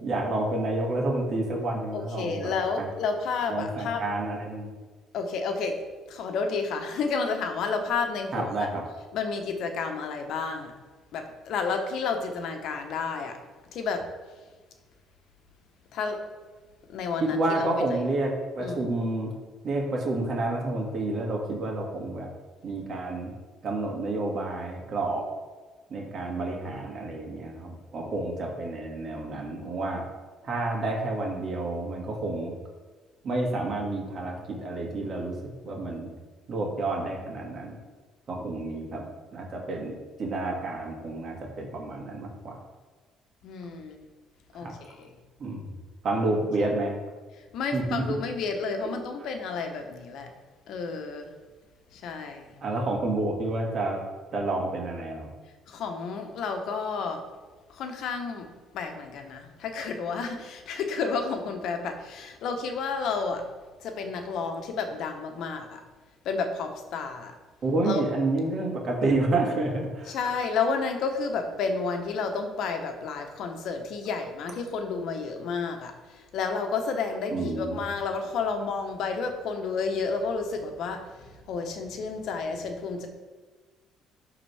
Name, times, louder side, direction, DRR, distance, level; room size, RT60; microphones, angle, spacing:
voice 1, 0.0-2.5 3.5-4.7 8.3-8.8 17.2-19.3 19.6-22.3 22.6-23.3 23.6-25.2 25.9-30.0 30.4-32.5 33.2-35.3 35.6-36.1 36.5-37.8 38.3-39.0 39.3-39.9 40.2-42.5 44.6-44.7 45.4-45.7 46.0-46.9 47.7-48.0 52.6-54.0 54.3-55.3 67.6-70.2 77.3-77.8, right 2 dB, 50° right, -1 dB, 2.1 m, -29 dB
voice 2, 1.9-4.0 5.1-5.8 6.1-8.5 9.1-10.7 11.1-13.4 13.7-14.1 15.9-16.2 16.9-17.9 18.6-18.9 43.4-44.0 44.5-45.1 47.5-50.3 50.7-51.3 51.9-52.5 55.7-57.2 57.7-58.5 58.7-63.4 63.8-65.8 66.2-67.3 67.9-68.0 70.1-83.1, left 4 dB, 70° left, 5 dB, 1.0 m, -31 dB
11.5 x 3.9 x 3.4 m, 1.4 s
supercardioid pair, 80°, 0 cm